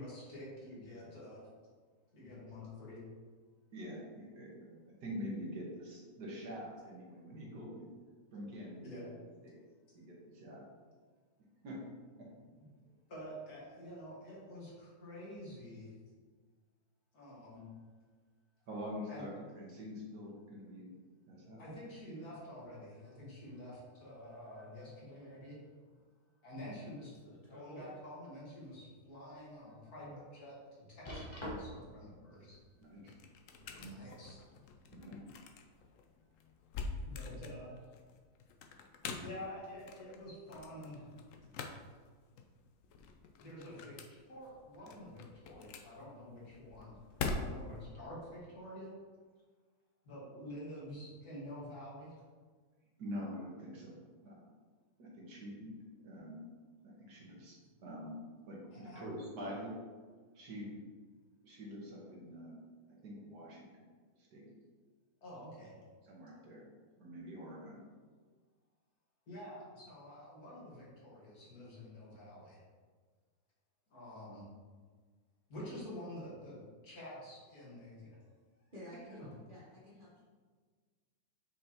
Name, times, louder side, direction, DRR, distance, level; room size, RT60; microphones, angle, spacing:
voice 1, 0.0-1.5 2.1-3.0 8.8-9.1 13.1-15.9 17.1-17.6 19.1-19.3 21.6-25.6 26.4-30.6 30.9-32.6 33.8-34.4 37.1-37.8 39.2-41.1 43.4-43.9 44.3-47.0 47.3-48.9 50.0-52.1 58.7-59.0 65.2-65.8 69.3-72.6 73.9-74.5 75.5-78.3 79.1-79.3, left 1 dB, 55° left, -6 dB, 2.1 m, -48 dB
voice 2, 2.3-2.7 3.7-7.9 8.3-9.1 9.4-9.6 9.9-10.6 11.6-11.8 12.2-12.3 18.7-20.9 21.3-21.6 32.8-33.1 34.9-35.2 53.0-54.0 54.2-54.4 55.0-55.7 56.0-56.5 56.8-58.2 58.5-59.7 60.4-60.8 61.4-62.6 63.0-63.8 64.2-64.5 66.0-66.7 67.0-67.8, equal, 65° right, -3 dB, 1.8 m, -46 dB
sound 1, 27.1-28.0 28.5-28.6 29.2-29.3 31.1-31.9 33.3-34.1 35.0-35.1, equal, 20° left, 1.0 m, -46 dB
sound 2, 32.4-47.9, left 4 dB, 70° left, 0.7 m, -45 dB
voice 3, 78.7-80.2, equal, 30° right, -7 dB, 1.3 m, -52 dB
6.3 x 5.2 x 2.9 m, 1.5 s
omnidirectional pair, 1.9 m